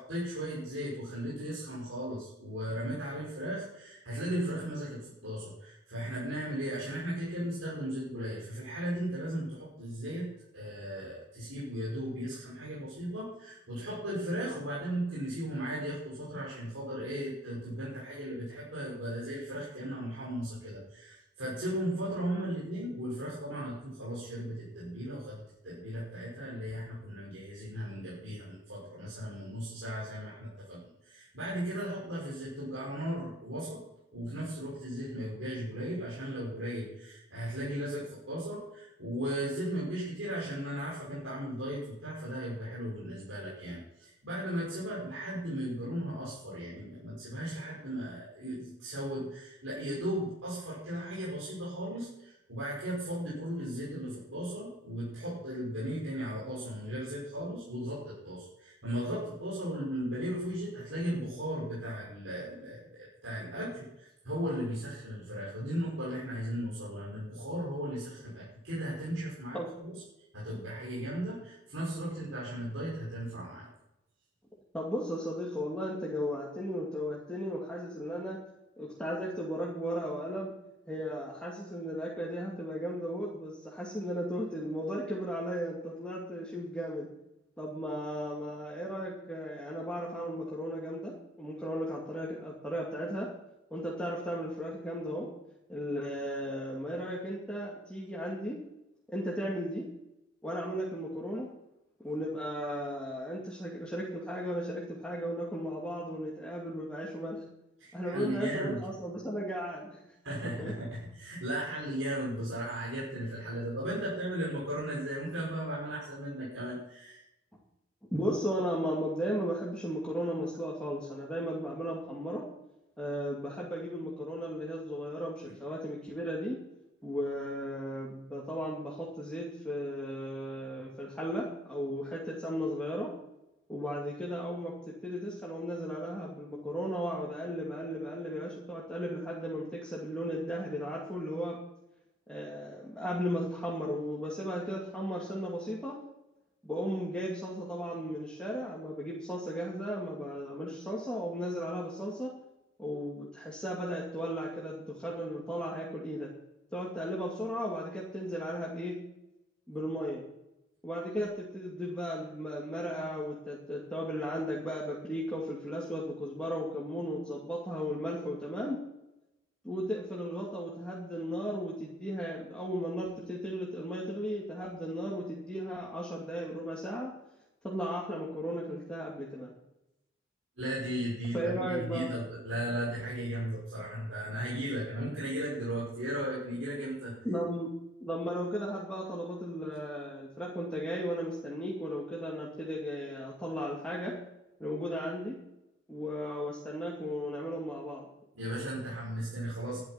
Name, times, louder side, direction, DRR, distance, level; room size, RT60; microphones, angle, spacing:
voice 1, 0.0-33.8 34.1-70.0 70.3-73.7 107.8-108.8 110.2-117.2 180.6-187.1 198.3-199.8, equal, 75° right, -7 dB, 6.1 m, -36 dB
voice 2, 74.7-78.4 78.8-80.5 80.9-87.1 87.6-93.3 93.7-95.3 95.7-98.6 99.1-99.8 100.4-101.5 102.0-107.4 107.9-110.0 110.6-110.7 118.1-122.4 123.0-126.6 127.0-133.1 133.7-134.7 135.0-141.6 142.3-146.0 146.6-152.3 152.8-156.3 156.7-158.9 159.7-160.2 160.8-168.8 169.6-177.1 177.6-179.5 181.3-182.1 187.2-187.7 188.0-194.1 194.6-195.4 195.9-198.1, equal, 5° left, -5 dB, 2.5 m, -35 dB
12.5 x 11.5 x 5.9 m, 0.88 s
head